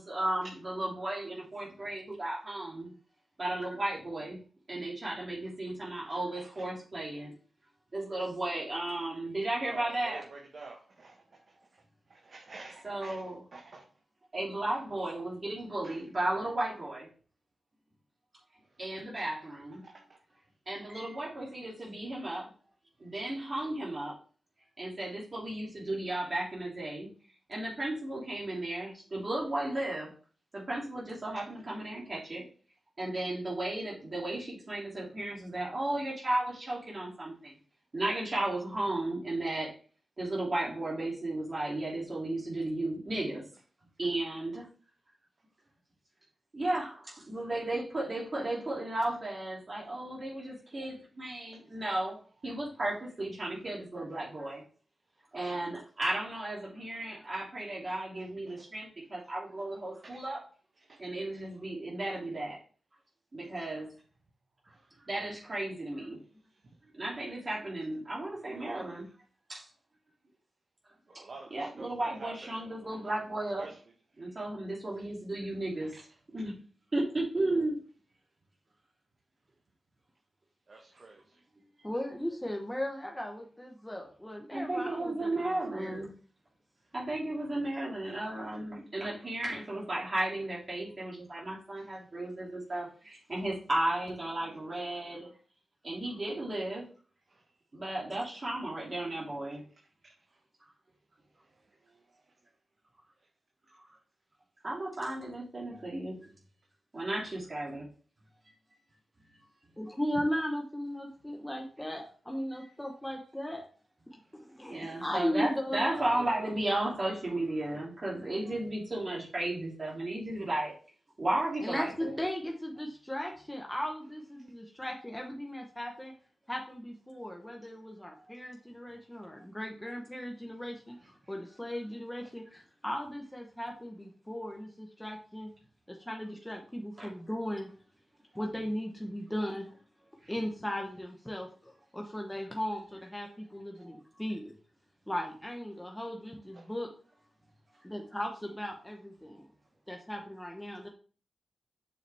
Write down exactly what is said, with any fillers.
um, the little boy in the fourth grade who got hung by the little white boy, and they tried to make it seem to my oh, this horse playing. This little boy, um, did y'all hear about that? Break it down. So, a black boy was getting bullied by a little white boy in the bathroom, and the little boy proceeded to beat him up, then hung him up, and said, this is what we used to do to y'all back in the day. And the principal came in there. The little boy lived. The principal just so happened to come in there and catch it. And then the way that the way she explained it to the parents was that, oh, your child was choking on something. Now your child was hung, and that this little white boy basically was like, yeah, this is what we used to do to you niggas. And yeah, well, they, they put they put they put it off as like, oh, they were just kids playing. No, he was purposely trying to kill this little black boy. And I don't know, as a parent, I pray that God gives me the strength, because I would blow the whole school up, and it'll just be, and that'll be that. Because that is crazy to me. And I think this happened in, I want to say Maryland. Yeah, little white boy strung this little black boy up and told him, this is what we used to do, you niggas. That's crazy. What? You said Maryland? I gotta look this up. Look, I think it was in Maryland. I think it was in Maryland. Um, and the parents was like hiding their face. They were just like, my son has bruises and stuff, and his eyes are like red. And he did live, but that's trauma right there on that boy. I'm gonna find it and send it to you. Well, not you, Skyler. Yeah, not doing no shit like that. I mean, no stuff like that. Yeah, so that's, that's why I don't like to be on social media, because it just be too much crazy stuff, and it just be like, why are people? And that's like the thing, it's a distraction. All of this is a distraction. Everything that's happened happened before, whether it was our parents' generation or our great grandparents' generation or the slave generation. All of this has happened before, and this distraction is trying to distract people from doing what they need to be done inside of themselves, or for their homes, or to have people living in fear. Like, I ain't gonna hold you this book that talks about everything that's happening right now.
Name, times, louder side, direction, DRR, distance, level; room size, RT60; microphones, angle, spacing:
voice 1, 0.0-2.9 3.4-4.4 4.7-7.3 7.9-10.2 12.8-13.4 14.3-17.1 18.8-19.8 20.7-22.5 23.0-24.1 24.8-27.1 27.5-30.1 30.5-32.4 33.0-37.6 37.9-39.7 40.2-43.5 44.0-44.7 46.5-52.2 52.4-54.6 55.3-60.4 61.0-62.6 63.3-63.9 65.1-66.2 66.9-69.1 69.5-69.7 71.1-71.2 71.5-73.7 74.2-75.9 76.3-76.5 76.9-77.8 84.5-86.1 86.9-95.3 95.8-96.8 97.7-99.6 104.6-106.3 106.9-107.9 114.7-120.7 121.2-122.2 137.0-137.1 140.2-140.3, right 1 dB, 35° right, -6 dB, 2.8 m, -34 dB
voice 2, 9.6-10.8 12.3-13.2 13.5-13.8 15.8-16.0 19.8-19.9 60.0-60.2 60.9-61.0 71.1-71.9 72.2-72.7 73.6-73.8 75.9-76.0 80.7-81.2 97.3-97.4 100.0-100.1 131.2-131.3 146.5-146.7, right 3 dB, 50° right, -1 dB, 1.4 m, -48 dB
voice 3, 81.8-86.1 109.8-113.6 114.1-116.2 121.6-126.1 126.5-135.5 135.9-137.7 138.3-139.7 140.3-144.5 145.1-146.9 147.8-149.5 149.9-150.9, equal, 5° left, 1 dB, 1.1 m, -37 dB
6.9 x 5.8 x 3.5 m, 0.40 s
wide cardioid pair, 110°, 0 cm